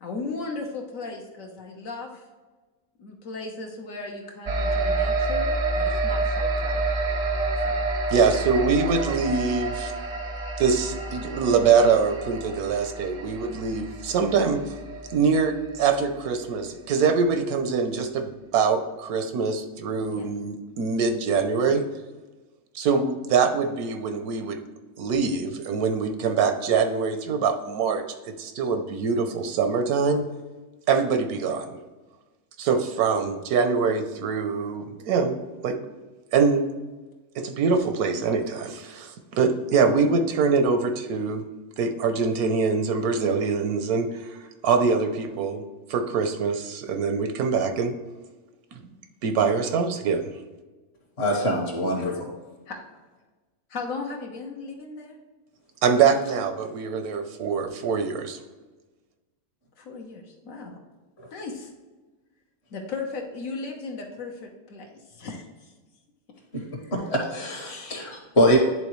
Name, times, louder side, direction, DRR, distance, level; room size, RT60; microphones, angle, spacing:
voice 1, 0.0-2.2 3.0-5.5 5.7-6.9 7.6-7.9 20.1-20.3 52.0-52.2 52.7-52.8 53.7-55.2 59.8-60.8 61.3-61.7 62.7-65.7, left 3 dB, 65° left, 2 dB, 1.3 m, -36 dB
sound 1, 4.5-16.3, right 2 dB, 40° right, 0.5 m, -28 dB
voice 2, 8.1-9.9 10.6-14.7 15.1-21.8 22.7-24.6 25.0-30.3 30.9-31.7 32.6-35.3 35.6-35.8 36.3-36.6 37.4-41.4 41.8-44.4 44.6-45.6 45.9-47.9 48.7-48.8 49.2-50.2 55.8-58.4, right 5 dB, 85° right, 6 dB, 1.2 m, -24 dB
voice 3, 51.2-52.3 61.2-61.3 66.5-66.6 66.9-68.6, equal, 50° left, 0 dB, 1.6 m, -24 dB
10.5 x 3.7 x 3.1 m, 1.2 s
omnidirectional pair, 1.5 m